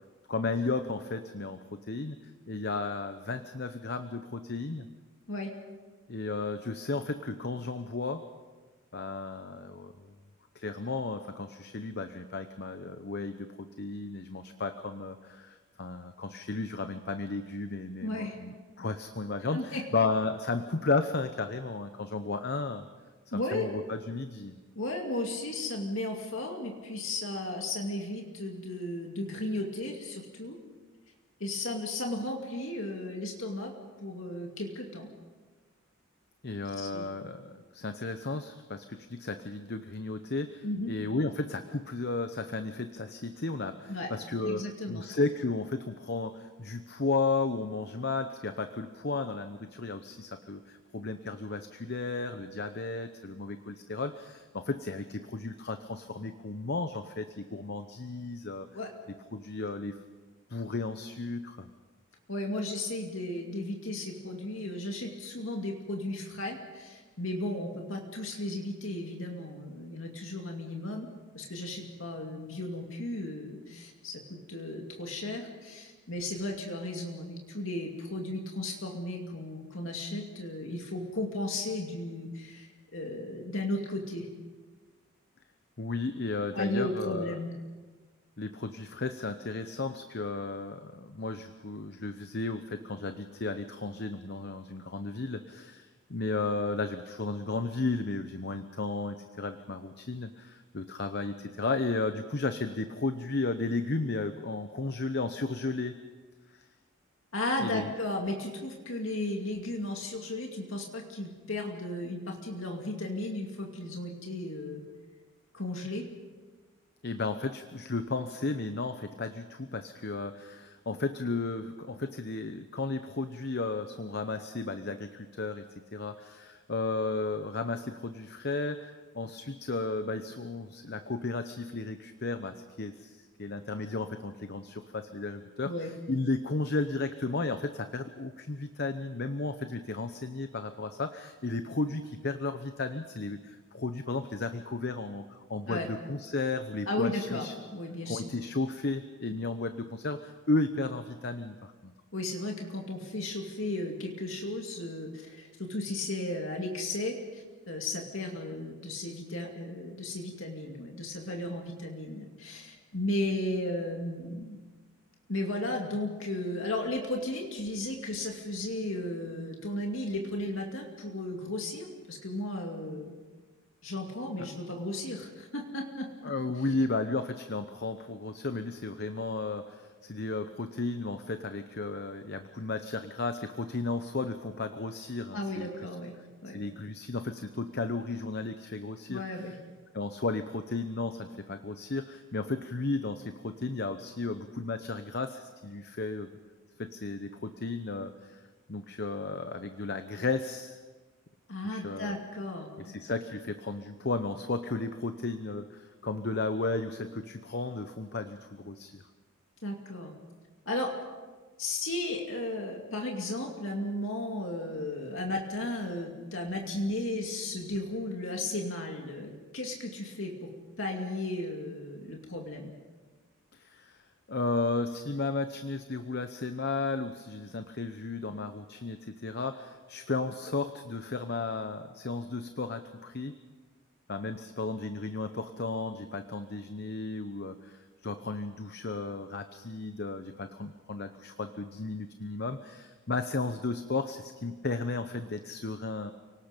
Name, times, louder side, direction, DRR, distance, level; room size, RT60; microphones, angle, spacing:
voice 1, 0.3-2.2 2.5-4.9 6.1-8.2 8.9-10.1 10.5-22.9 23.5-24.5 36.4-58.7 59.3-60.0 60.5-61.7 85.8-87.4 88.4-106.0 106.5-106.7 107.6-107.9 117.0-147.5 148.1-151.9 174.4-174.5 176.2-185.7 186.5-189.6 189.9-196.3 196.8-198.4 198.7-200.8 201.7-202.2 202.8-209.0 223.5-224.0 224.3-233.3 234.1-246.1, left 3 dB, 50° left, 9 dB, 0.9 m, -34 dB
voice 2, 18.0-18.4 19.5-19.8 23.3-23.7 24.8-30.6 31.4-33.7 34.0-35.1 36.8-37.1 40.6-40.9 43.9-44.1 44.4-45.1 58.7-58.9 62.3-71.1 71.3-82.7 82.9-84.3 86.5-87.5 107.3-114.8 115.5-116.1 135.7-135.9 145.7-145.9 146.9-148.2 152.1-164.6 165.3-173.1 173.8-176.3 185.3-186.1 186.4-186.6 189.1-189.6 201.5-203.0 209.6-210.1 210.7-210.9 211.6-220.5 220.8-222.7, left 1 dB, 70° left, 1 dB, 2.5 m, -35 dB
30.0 x 19.0 x 5.2 m, 1.4 s
head